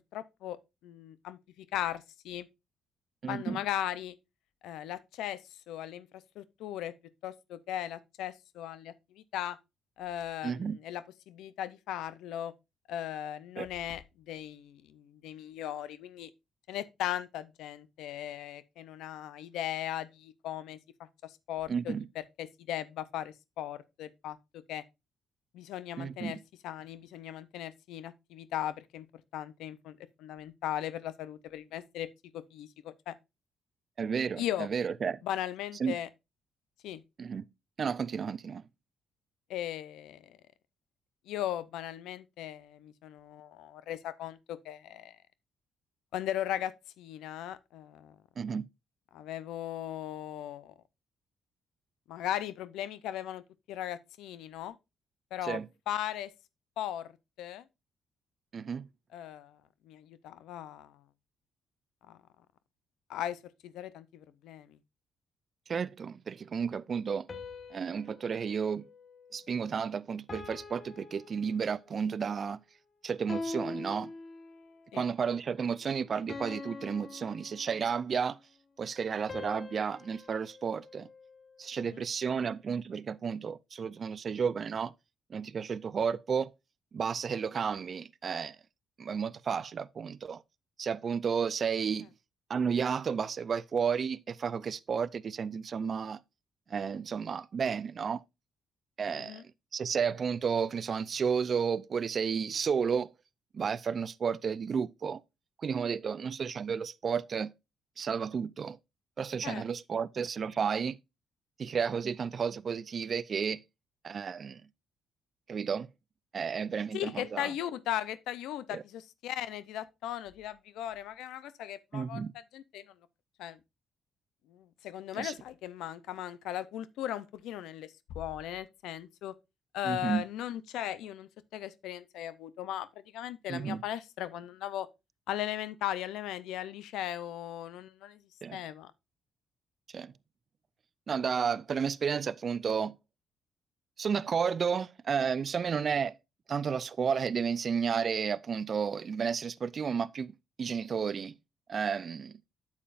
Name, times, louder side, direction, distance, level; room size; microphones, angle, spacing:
voice 1, 0.1-0.6 0.8-2.5 3.3-4.1 4.6-5.4 5.7-6.9 7.2-9.6 10.0-12.5 12.9-16.3 16.7-20.8 21.2-24.4 24.7-24.8 25.5-26.4 26.6-29.1 29.3-32.1 32.3-33.1 34.4-34.7 35.2-36.1 36.8-37.0 39.5-40.4 41.3-45.2 46.1-48.2 49.1-50.7 52.1-53.4 53.7-54.8 55.3-55.6 55.9-56.3 56.8-57.1 57.4-57.6 59.1-59.6 59.9-61.0 62.1-62.2 63.1-64.8 74.9-75.0 81.8-82.0 99.2-99.4 109.4-109.6 116.9-122.2 122.5-122.8 123.4-123.6 124.5-129.3 129.7-132.9 133.1-134.9 135.3-138.2 138.5-138.9, left 12 dB, 90° left, 0.5 m, -38 dB
voice 2, 3.2-3.6 10.4-10.8 13.6-13.7 21.7-22.1 26.0-26.3 34.0-35.2 35.8-36.0 37.2-37.4 37.8-38.6 48.4-48.6 55.4-55.7 58.5-58.9 65.7-67.3 67.7-68.9 69.3-72.6 73.0-74.1 74.9-78.4 78.8-81.1 81.6-84.9 85.3-86.5 86.9-88.6 89.0-90.4 90.8-92.1 92.5-96.2 96.7-98.2 99.0-99.4 99.7-103.1 103.5-105.2 105.6-107.5 108.0-108.8 109.2-111.0 111.6-113.6 114.0-114.6 115.5-115.9 116.3-117.5 118.7-118.8 121.9-122.3 125.1-125.3 129.8-130.2 133.5-133.8 138.4-138.6 139.9-140.1 141.1-142.9 144.0-146.1 146.5-151.3 151.7-152.4, right 6 dB, 45° right, 0.4 m, -32 dB
sound 1, 67.3-69.8 70.3-72.0 73.3-74.8 76.3-78.2 79.3-81.7, left 3 dB, 35° left, 1.4 m, -44 dB
8.5 x 7.2 x 2.5 m
cardioid pair, 90°, 0 cm